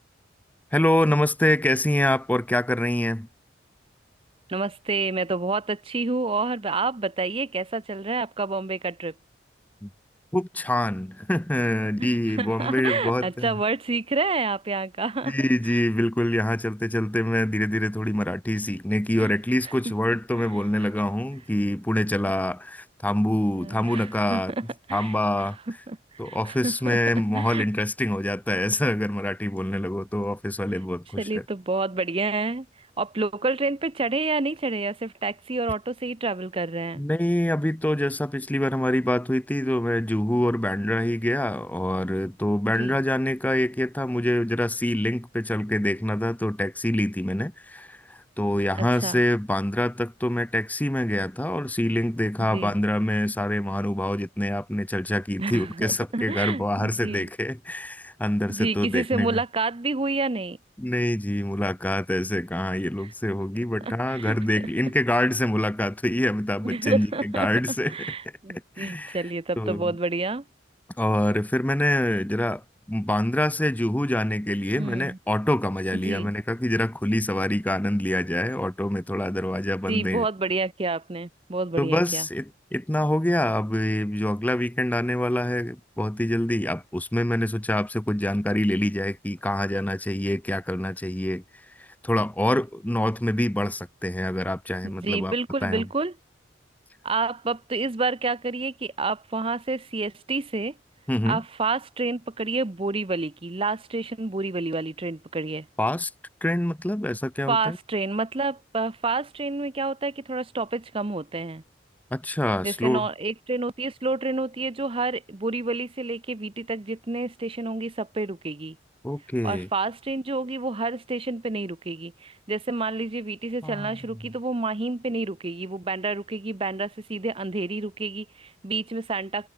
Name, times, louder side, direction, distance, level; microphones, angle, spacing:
voice 1, 0.7-3.3 9.8-9.9 10.3-13.5 15.2-24.5 24.9-25.6 26.2-31.4 37.0-59.4 60.8-68.1 68.8-69.2 69.6-69.9 71.0-72.6 72.9-80.3 81.8-95.3 95.6-95.9 101.1-101.4 105.8-106.1 106.4-107.8 112.1-113.1 119.0-119.7 123.6-123.9, left 1 dB, 10° left, 0.7 m, -25 dB
voice 2, 4.5-9.1 12.0-15.4 19.2-19.3 19.6-19.7 23.5-27.7 31.2-32.7 33.0-37.0 42.6-43.0 48.8-49.2 52.5-52.8 55.4-57.3 58.5-60.6 63.0-63.1 63.8-64.4 66.6-67.5 67.9-70.4 74.8-75.2 75.9-76.3 79.9-82.3 95.0-96.1 97.0-100.7 101.3-105.7 107.5-111.6 112.6-118.8 119.4-129.5, right 3 dB, 30° right, 0.7 m, -29 dB
head